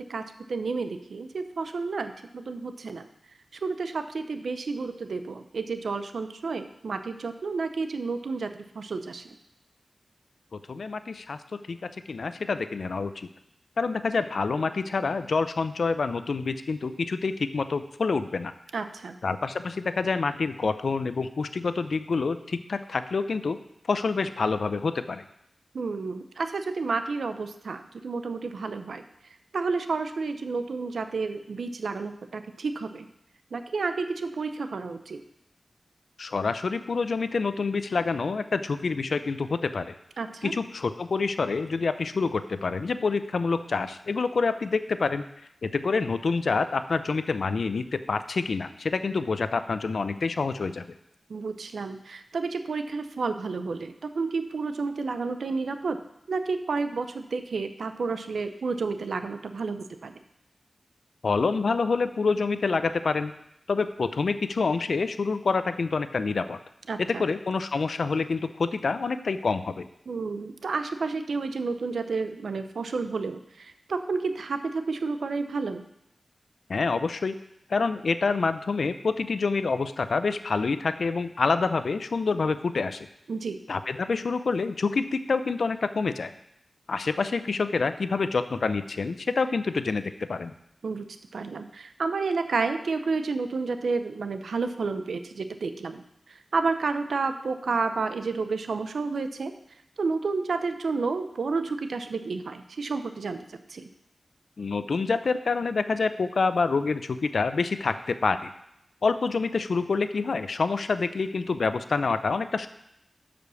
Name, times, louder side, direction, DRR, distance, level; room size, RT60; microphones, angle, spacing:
voice 1, 0.0-3.0 3.6-9.4 18.7-19.2 25.7-29.0 29.5-33.1 33.5-35.2 40.2-40.5 51.3-56.0 56.3-60.1 66.9-67.2 70.1-75.8 83.3-83.6 90.8-91.1 91.3-96.0 96.3-99.5 100.0-103.9, right 4 dB, 90° right, 9 dB, 0.5 m, -30 dB
voice 2, 10.5-13.3 13.8-18.5 19.2-23.6 23.9-25.2 36.2-39.9 40.4-45.2 45.6-50.8 61.2-63.3 63.7-66.6 67.1-69.9 76.7-77.3 77.7-83.1 83.7-86.3 86.9-90.5 104.6-108.5 109.0-112.7, left 4 dB, 80° left, 12 dB, 0.4 m, -27 dB
6.1 x 5.0 x 6.8 m, 0.78 s
cardioid pair, 40°, 0 cm